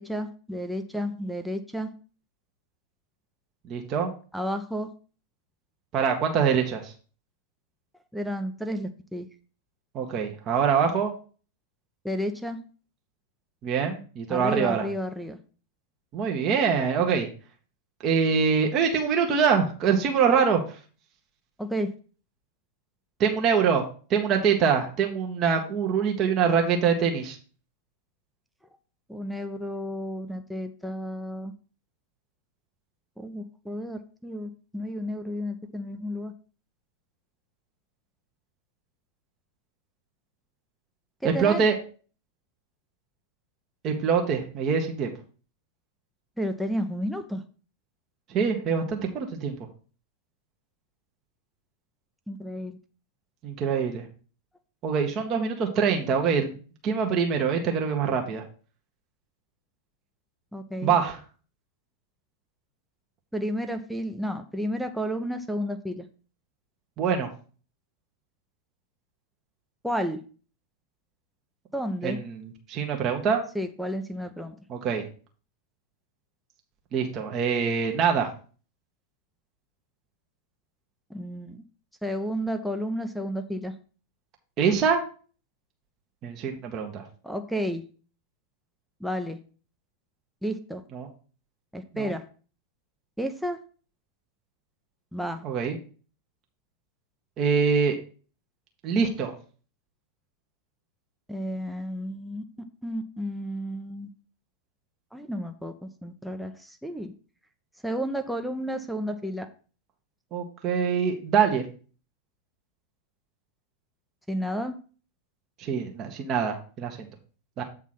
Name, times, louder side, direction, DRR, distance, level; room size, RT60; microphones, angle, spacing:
voice 1, 0.0-1.9 4.3-4.9 8.1-9.3 12.0-12.6 14.3-15.4 21.6-21.9 29.1-31.5 33.2-36.3 41.2-41.7 46.4-47.4 52.3-52.8 60.5-60.9 63.3-66.0 69.8-70.2 71.7-72.2 73.5-74.6 81.1-81.6 82.0-83.7 87.2-87.8 89.0-89.4 90.4-90.8 91.7-92.2 93.2-93.6 95.1-95.4 101.3-102.4 102.8-104.1 105.1-105.7 106.0-107.1 107.8-109.5 114.3-114.7, equal, ahead, 5 dB, 0.6 m, -31 dB
voice 2, 3.7-4.1 5.9-6.9 9.9-11.1 13.6-14.9 16.1-17.3 18.0-20.6 23.2-27.4 41.2-41.8 43.8-45.1 48.3-49.6 53.4-54.0 54.8-56.5 56.8-58.4 60.8-61.2 67.0-67.3 72.0-73.4 74.7-75.0 76.9-78.3 84.6-85.0 86.2-87.0 90.9-91.1 91.9-92.1 95.4-95.8 97.4-98.0 98.8-99.3 110.3-111.6 115.6-117.1 117.6-117.7, right 6 dB, 35° right, 2 dB, 1.2 m, -24 dB
8.3 x 3.6 x 6.0 m, 0.39 s
figure-of-eight pair, 90°, 0 cm